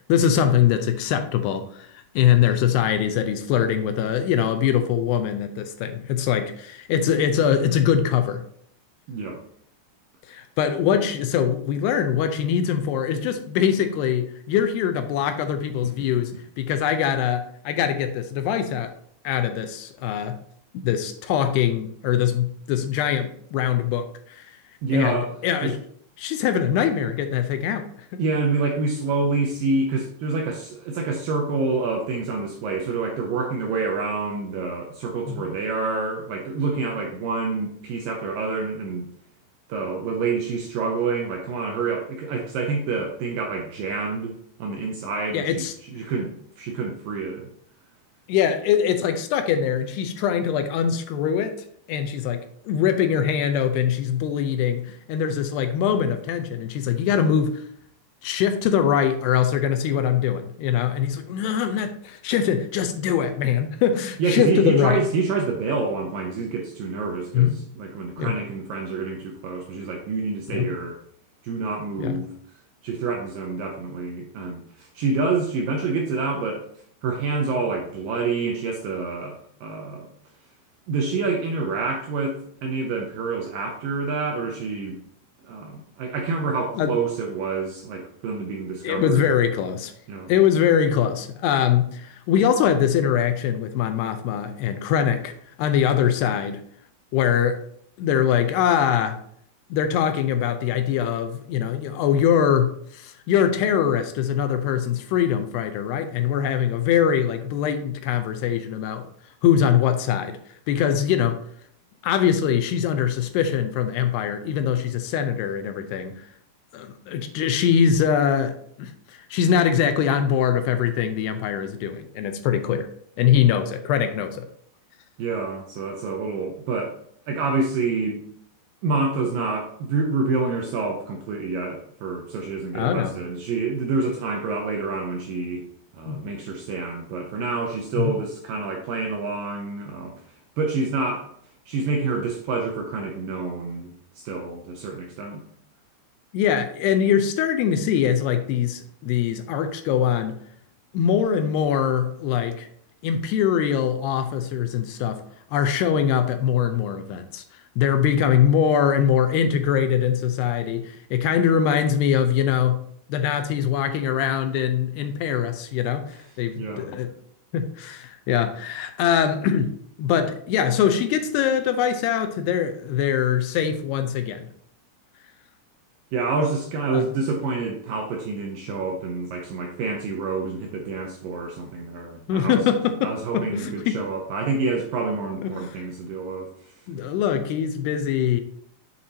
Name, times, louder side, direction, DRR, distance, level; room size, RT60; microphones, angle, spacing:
voice 1, 0.1-8.4 10.3-18.9 19.2-20.4 20.8-24.5 24.9-25.8 26.2-27.9 28.1-28.2 35.3-35.5 45.3-45.7 48.3-51.5 51.9-57.6 58.2-65.0 67.3-67.7 68.2-68.4 70.5-70.7 72.0-72.2 86.8-86.9 88.8-89.9 90.3-95.3 95.6-96.6 97.1-97.6 98.0-99.2 99.7-109.1 109.4-110.4 110.7-111.4 112.0-116.2 116.7-122.9 123.2-124.5 132.8-133.1 136.1-136.2 138.0-138.1 146.3-150.4 150.9-152.7 153.0-155.2 155.5-157.4 157.8-162.8 163.1-167.1 167.5-169.7 170.0-174.5 176.9-177.0 182.3-184.0 185.4-185.5 186.9-188.4, left 9 dB, 80° left, 8 dB, 2.6 m, -22 dB
voice 2, 9.1-9.4 24.8-25.7 28.2-39.1 39.7-47.5 64.2-71.0 71.4-72.3 72.8-76.7 77.0-80.1 80.9-85.0 85.4-89.3 90.1-90.3 125.2-127.0 127.3-128.2 128.8-135.6 135.9-140.1 140.6-141.3 141.7-145.4 166.6-166.9 176.1-182.6 183.0-186.8, right 4 dB, 75° right, 1 dB, 2.1 m, -27 dB
7.6 x 6.8 x 2.8 m, 0.64 s
omnidirectional pair, 4.9 m